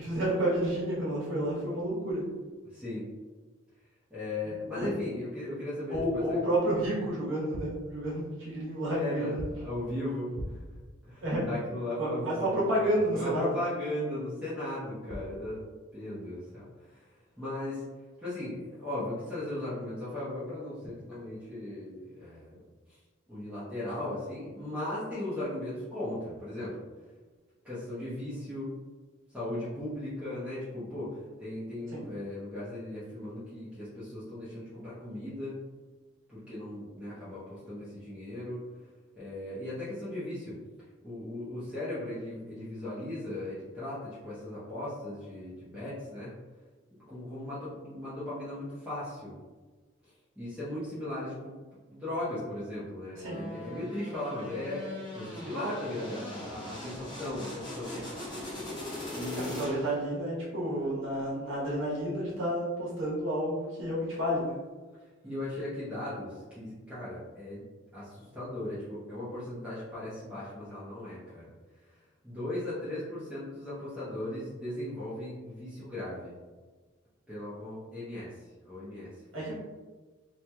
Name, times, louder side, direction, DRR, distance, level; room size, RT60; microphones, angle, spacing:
voice 1, 0.0-2.3 4.7-4.9 5.9-9.7 11.2-11.5 12.0-13.5 25.4-25.5 31.9-32.0 53.1-53.4 59.5-64.6 79.3-79.5, right 1 dB, 75° right, -6 dB, 1.1 m, -30 dB
voice 2, 2.7-3.1 4.1-6.4 8.9-10.6 11.1-15.6 15.9-16.6 16.9-17.0 17.4-17.8 18.2-22.6 23.3-26.7 27.6-28.7 29.3-35.6 36.3-38.6 39.2-40.5 41.0-46.3 47.1-49.3 50.4-51.6 51.9-58.1 58.5-58.7 59.1-59.8 65.2-67.6 67.9-71.5 72.2-76.3 77.3-78.3 78.6-79.5, left 1 dB, 5° right, -13 dB, 0.7 m, -37 dB
sound 1, 5.9-6.3 7.4-7.9 9.4-9.7 10.4-10.8 14.8-14.9 15.1-15.4, equal, 40° right, 0.3 m, -40 dB
sound 2, 53.2-60.1, left 1 dB, 25° left, 1.0 m, -40 dB
2.9 x 2.8 x 2.3 m, 1.3 s
head